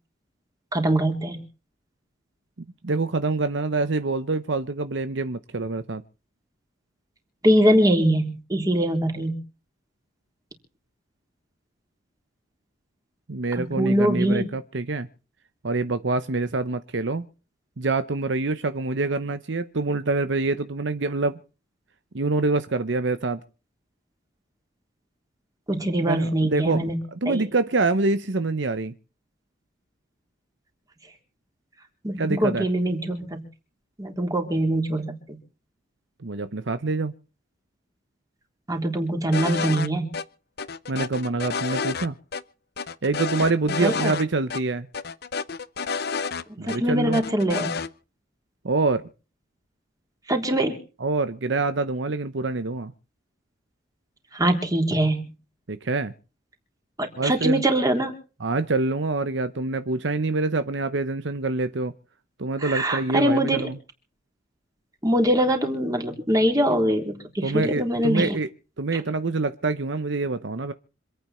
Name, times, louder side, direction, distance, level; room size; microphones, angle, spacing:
voice 1, 0.7-1.4 7.4-9.4 13.6-14.4 25.7-27.0 27.3-27.4 32.0-33.4 34.0-35.4 38.7-40.1 43.8-44.1 46.5-47.7 50.3-50.8 54.3-55.2 57.0-58.1 62.6-63.7 65.0-68.4, right 1 dB, 20° right, 3.6 m, -23 dB
voice 2, 2.8-6.0 13.3-15.1 15.6-17.3 17.8-21.4 22.1-23.4 26.0-26.8 27.1-28.9 32.2-32.7 36.2-37.1 40.9-42.2 43.0-44.9 46.6-47.2 48.6-49.0 51.0-52.9 55.7-56.1 57.2-57.6 58.4-61.9 62.4-63.8 67.4-68.5 68.8-70.7, right 3 dB, 65° right, 0.8 m, -26 dB
sound 1, 39.3-39.9 40.1-40.2 40.6-42.1 42.3-42.4 42.8-44.2 44.5-44.6 44.9-46.8 47.1-47.9, left 5 dB, 55° left, 0.8 m, -30 dB
26.5 x 9.1 x 4.3 m
head